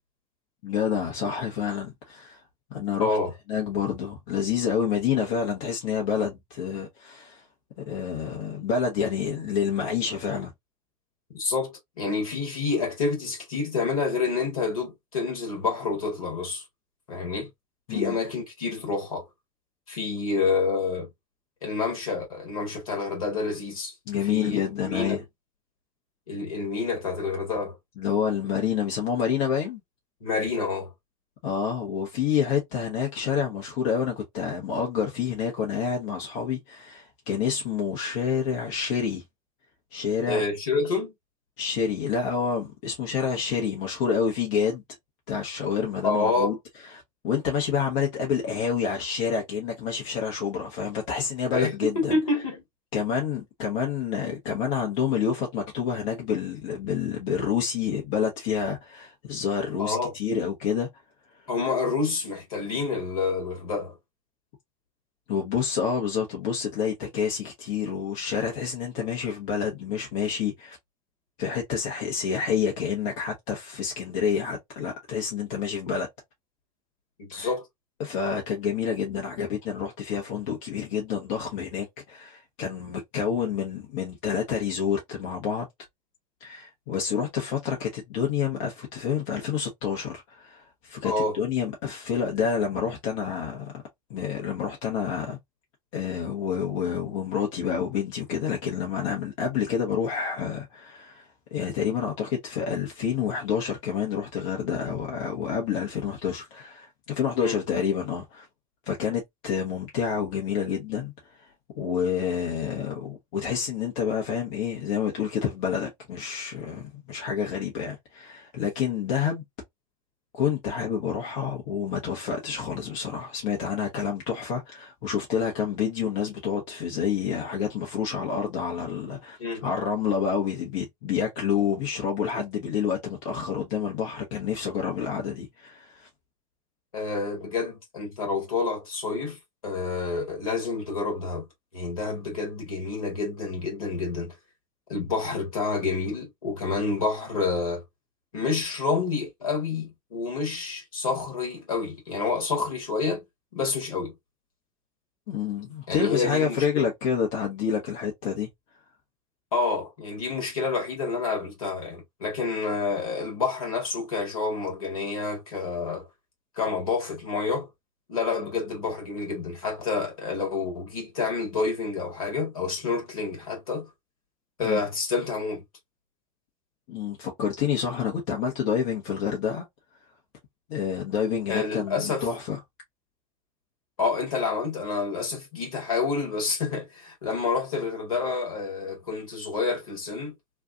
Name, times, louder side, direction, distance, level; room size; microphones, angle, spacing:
voice 1, 0.6-2.4 2.7-3.2 3.5-7.4 7.9-10.5 17.9-18.2 24.1-25.2 28.0-29.8 31.4-39.2 39.9-40.4 41.6-44.8 45.3-46.6 47.2-52.2 52.9-60.9 65.3-70.8 71.4-76.1 77.3-77.5 78.0-85.7 86.4-93.6 94.1-95.4 95.9-101.3 101.5-108.5 108.9-111.1 111.7-119.4 120.3-136.1 155.3-158.5 174.6-174.8 176.9-179.6 180.7-182.6, left 7 dB, 65° left, 1.2 m, -28 dB
voice 2, 3.0-3.3 11.3-16.6 17.1-17.5 17.9-19.3 19.9-21.1 21.6-23.9 24.2-25.2 26.3-27.8 30.2-30.9 40.3-41.1 46.0-46.6 51.5-52.6 59.8-60.1 61.5-63.9 77.2-77.7 91.0-91.4 107.4-107.6 129.4-129.7 136.9-141.5 141.7-144.3 144.9-147.8 148.3-153.2 153.5-154.1 155.9-156.8 159.5-166.1 166.6-167.7 168.1-173.9 174.6-175.6 181.5-182.3 184.0-190.3, left 4 dB, 85° left, 1.6 m, -28 dB
3.3 x 2.4 x 2.5 m
hypercardioid pair, 75°, 18 cm